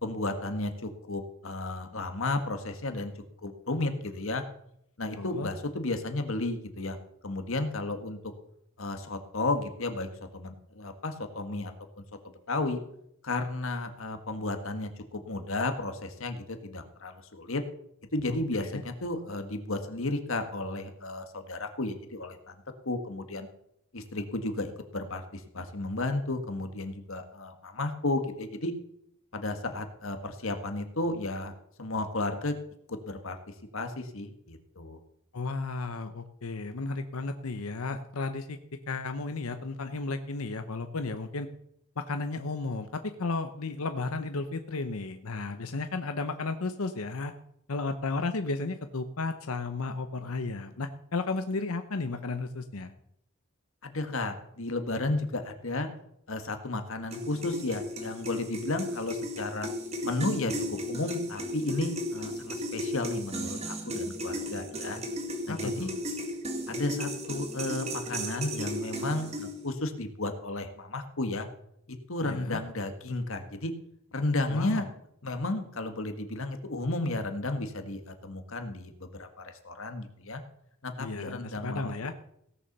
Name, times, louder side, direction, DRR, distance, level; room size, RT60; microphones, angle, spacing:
voice 1, 0.0-3.1 3.4-4.4 5.0-7.0 7.2-8.2 8.8-11.7 12.5-12.8 13.2-17.6 18.1-22.5 22.8-23.5 23.9-28.7 29.3-31.5 31.8-32.6 32.9-33.4 33.7-35.0 53.8-55.9 56.3-59.7 60.0-65.0 65.5-65.9 66.7-71.5 71.9-73.7 74.1-74.8 75.2-80.4 80.8-81.9, left 2 dB, 70° left, 7 dB, 1.7 m, -33 dB
voice 2, 5.2-5.5 18.5-18.8 35.3-38.6 38.9-41.5 42.0-47.3 47.7-52.9 65.5-65.9 72.2-72.6 74.5-74.9 81.0-82.1, left 3 dB, 90° left, 8 dB, 0.9 m, -33 dB
sound 1, 57.1-69.7, equal, 30° right, 2.0 m, -35 dB
17.0 x 7.0 x 6.7 m, 0.74 s
head